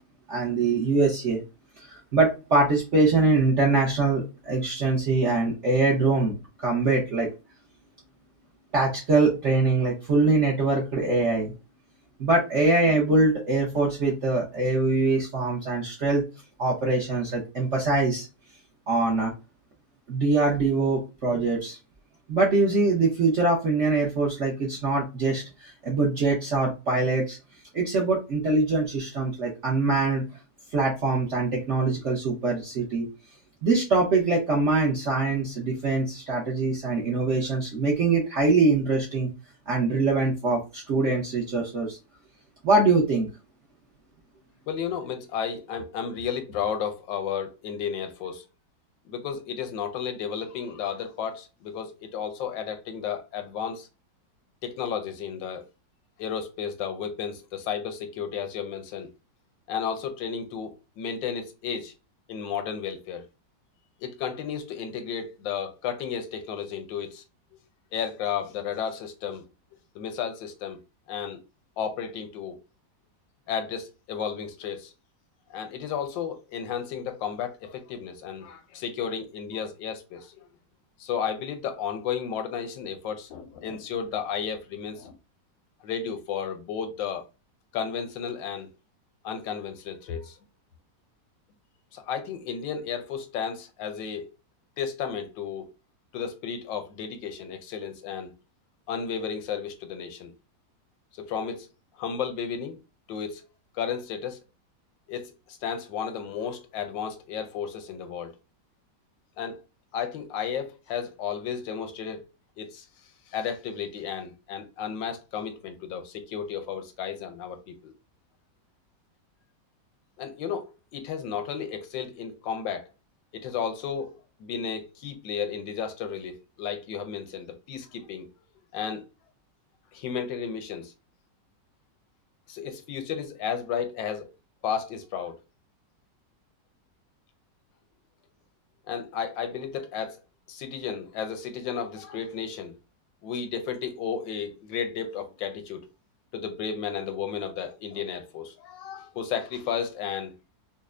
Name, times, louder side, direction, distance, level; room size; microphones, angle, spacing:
voice 1, 0.3-1.4 1.8-7.3 8.7-11.5 12.2-16.2 16.6-18.3 18.9-19.3 20.1-21.8 22.3-27.4 27.7-30.2 30.7-33.1 33.6-39.3 39.7-42.0 42.6-43.3, right 3 dB, 50° right, 1.0 m, -23 dB
voice 2, 44.7-48.4 49.0-53.9 54.6-55.7 56.2-59.1 59.7-61.9 62.3-63.3 64.0-67.2 67.5-67.6 67.9-69.5 69.9-70.8 71.1-71.4 71.8-72.6 73.5-74.9 75.5-80.5 81.0-85.1 85.8-87.2 87.7-88.7 89.2-90.4 91.9-94.3 94.8-95.7 96.1-98.3 98.9-100.3 101.1-101.7 101.9-102.8 103.1-103.5 103.7-104.4 105.1-108.3 109.4-109.6 109.9-112.3 112.6-117.9 120.2-122.9 123.3-128.3 128.7-129.0 129.9-130.9 132.5-134.3 134.6-135.4 138.9-140.2 140.5-142.8 143.2-145.9 146.3-150.3, left 7 dB, 85° left, 1.4 m, -33 dB
5.4 x 2.1 x 2.4 m
omnidirectional pair, 1.9 m